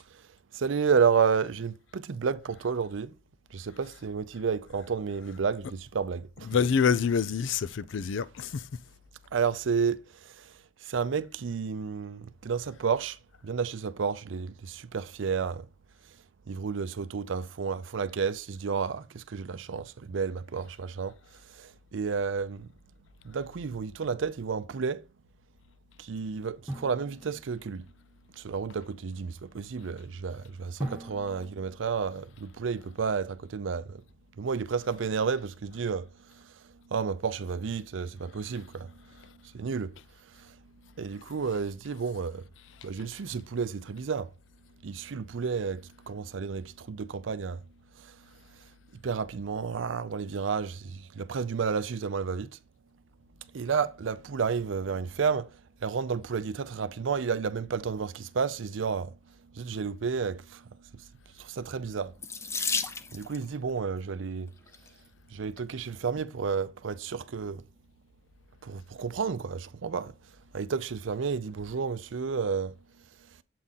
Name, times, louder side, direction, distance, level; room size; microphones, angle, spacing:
voice 1, 0.5-3.1 3.5-6.5 9.3-10.0 10.8-13.2 13.4-15.6 16.5-21.1 21.6-22.7 23.2-25.0 26.0-27.8 28.4-34.0 34.4-36.1 36.9-38.9 39.5-39.9 41.0-42.4 42.8-44.3 44.8-47.6 49.0-52.5 53.5-55.5 55.8-59.1 59.5-60.6 61.4-62.1 62.7-62.8 63.1-64.5 65.3-67.6 68.6-70.1 70.5-72.7, right 6 dB, 90° right, 0.5 m, -31 dB
voice 2, 6.4-8.6, left 6 dB, 80° left, 0.4 m, -26 dB
Drum, 26.7-28.2 30.8-33.0, right 1 dB, 5° right, 1.6 m, -41 dB
Water tap faucet / Sink (filling or washing), 62.2-63.5 64.5-64.9 65.6-65.7 66.0-66.1, left 4 dB, 15° left, 0.3 m, -32 dB
7.6 x 3.6 x 4.1 m
head